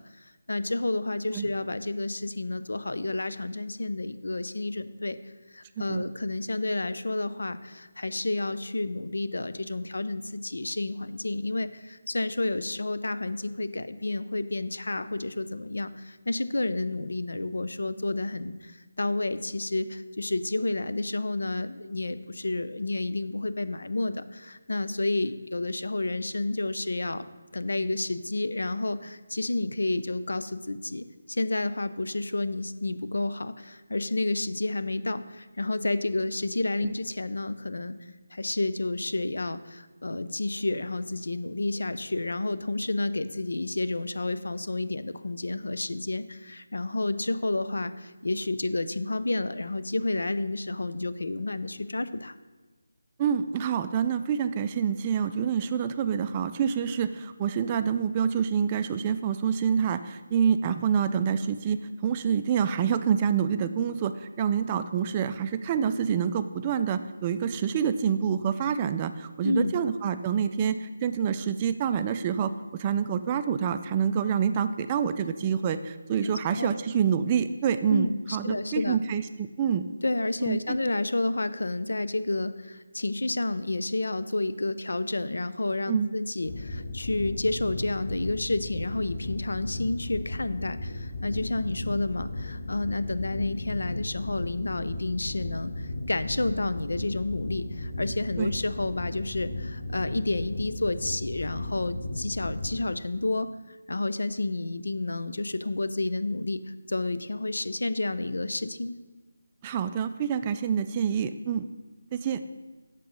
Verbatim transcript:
那之后的话，就是对。要把这个事情呢做好一个拉长战线的一个心理准备。呃，是的。可能相对来说的话，还是要去努力的这种调整自己，适应环境。因为虽然说有时候大环境会改变，会变差，或者说怎么样，但是个人的努力呢，如果说做得很到位，其实就是机会来的时候呢，你也不是，你也一定不会被埋没的。那所以有的时候人生就是要等待一个时机，然后其实你可以就告诉自己，现在的话不是说你你不够好，而是那个时机还没到。然后在这个时机来临之前呢，可能还是就是要呃继续，然后自己努力下去，然后同时呢给自己一些这种稍微放松一点的空间和时间。然后之后的话，也许这个情况变了，然后机会来临的时候，你就可以勇敢的去抓住它。嗯，好的，那非常感谢你的建议，我觉得你说的特别的好，确实是我现在的目标就是应该首先放松心态，因然后呢等待时机，同时一定要还要更加努力的工作，让领导同事还是看到自己能够不断的有一个持续的进步和发展的。我觉得这样的话，等那天真正的时机到来的时候，我才能够抓住它，才能够让领导给到我这个机会。所以说还是要继续努力。对，嗯，好的，是的，是非常的。开心，嗯，对，而且嗯，相对来说的话，可能在这个情绪上也是要做一个调整，然后让嗯，自己去接受这样的一个事情，然后以平常心去看待。那就像你说的嘛，呃，那等待那一天来的时候，领导一定是能感受到你的这种努力，而且很多对，时候吧，就是呃一点一滴做起，然后积小积少成多，然后相信你一定能就是通过自己的努力，总有一天会实现这样的一个事情。好的，非常感谢你的建议，嗯，再见。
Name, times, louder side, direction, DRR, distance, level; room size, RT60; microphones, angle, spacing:
voice 1, 0.0-5.2 5.5-27.2 27.5-52.4 69.4-69.8 76.2-76.7 77.9-79.0 80.0-109.0, left 2 dB, 85° left, 13 dB, 0.7 m, -30 dB
voice 2, 53.2-79.8 80.4-80.6 85.9-86.1 98.4-98.6 109.6-111.7 112.1-112.4, right 7 dB, 20° right, 11 dB, 0.3 m, -27 dB
sound 1, 86.4-102.8, left 2 dB, 35° left, 2.5 m, -36 dB
7.6 x 7.6 x 5.5 m, 1.3 s
figure-of-eight pair, 170°, 0 cm